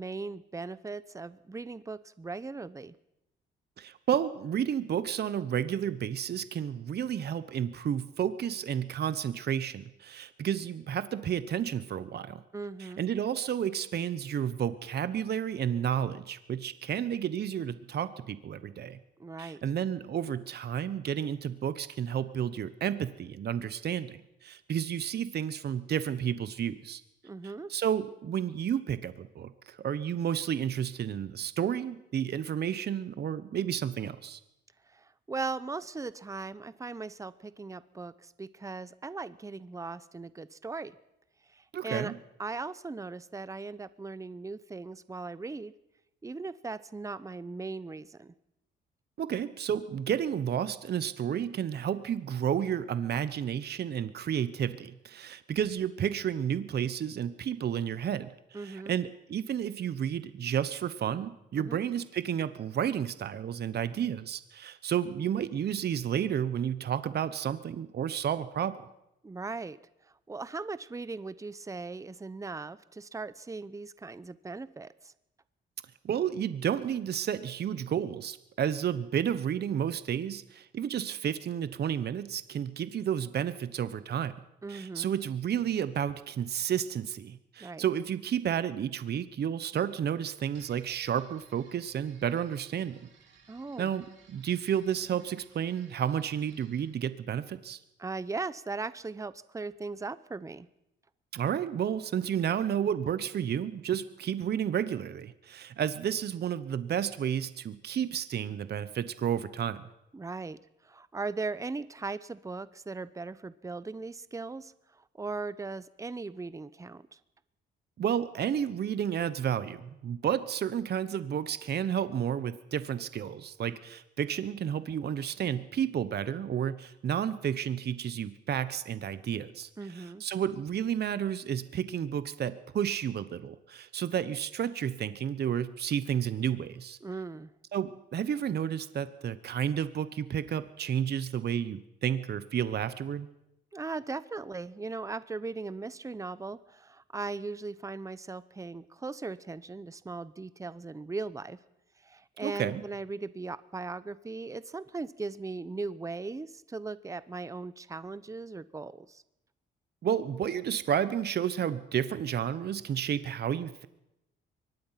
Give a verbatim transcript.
main benefits of reading books regularly? Well, reading books on a regular basis can really help improve focus and concentration because you have to pay attention for a while. Mm-hmm. And it also expands your vocabulary and knowledge, which can make it easier to talk to people every day. Right. And then over time, getting into books can help build your empathy and understanding because you see things from different people's views. Mm-hmm. So, when you pick up a book, are you mostly interested in the story, the information, or maybe something else? Well, most of the time, I find myself picking up books because I like getting lost in a good story. And Okay. I also notice that I end up learning new things while I read, even if that's not my main reason. Okay, so getting lost in a story can help you grow your imagination and creativity because you're picturing new places and people in your head. Hmm. And even if you read just for fun, your Hmm. brain is picking up writing styles and ideas. So you might use these later when you talk about something or solve a problem. Right. Well, how much reading would you say is enough to start seeing these kinds of benefits? Well, you don't need to set huge goals, as a bit of reading most days, even just fifteen to twenty minutes, can give you those benefits over time. So Hmm. it's really about consistency. Right. So if you keep at it each week, you'll start to notice things like sharper focus and better understanding. Oh, Now, do you feel this helps explain how much you need to read to get the benefits? uh, yes, that actually helps clear things up for me. All right, well, since you now know what works for you, just keep reading regularly, as this is one of the best ways to keep seeing the benefits grow over time. Right. Are there any types of books that are better for building these skills, or does any reading count? Well, any reading adds value, but certain kinds of books can help more with different skills. Like fiction can help you understand people better, or nonfiction teaches you facts and ideas. Hmm. So, what really matters is picking books that push you a little so that you stretch your thinking to or see things in new ways. Mm. So, have you ever noticed that the kind of book you pick up changes the way you think or feel afterward? Uh, definitely. You know, after reading a mystery novel, I usually find myself paying closer attention to small details in real life. And when Okay. I read a bio- biography, it sometimes gives me new ways to look at my own challenges or goals. Well, what you're describing shows how different genres can shape how you think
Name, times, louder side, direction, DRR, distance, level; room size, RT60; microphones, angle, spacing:
voice 1, 0.0-2.9 12.5-13.0 19.2-19.6 27.2-27.7 34.9-40.9 41.5-42.1 42.4-45.7 46.2-48.3 58.5-59.0 61.5-61.8 69.2-69.8 70.3-75.1 84.6-85.1 87.6-87.8 93.5-93.9 98.0-100.7 110.1-110.6 110.8-117.0 129.8-130.2 137.0-137.5 143.7-151.6 152.0-159.2, right 3 dB, 15° right, 16 dB, 0.8 m, -38 dB
voice 2, 3.8-12.4 12.8-19.0 19.4-27.0 27.7-34.4 41.7-42.2 49.2-68.7 76.0-84.4 84.7-93.1 93.8-97.8 101.3-109.9 118.0-137.0 137.7-143.3 152.4-152.8 160.0-163.9, right 9 dB, 55° right, 14 dB, 1.1 m, -31 dB
sound 1, 90.5-97.1, right 5 dB, 70° right, 7.3 m, -60 dB
23.5 x 19.0 x 5.9 m, 0.88 s
cardioid pair, 90°, 20 cm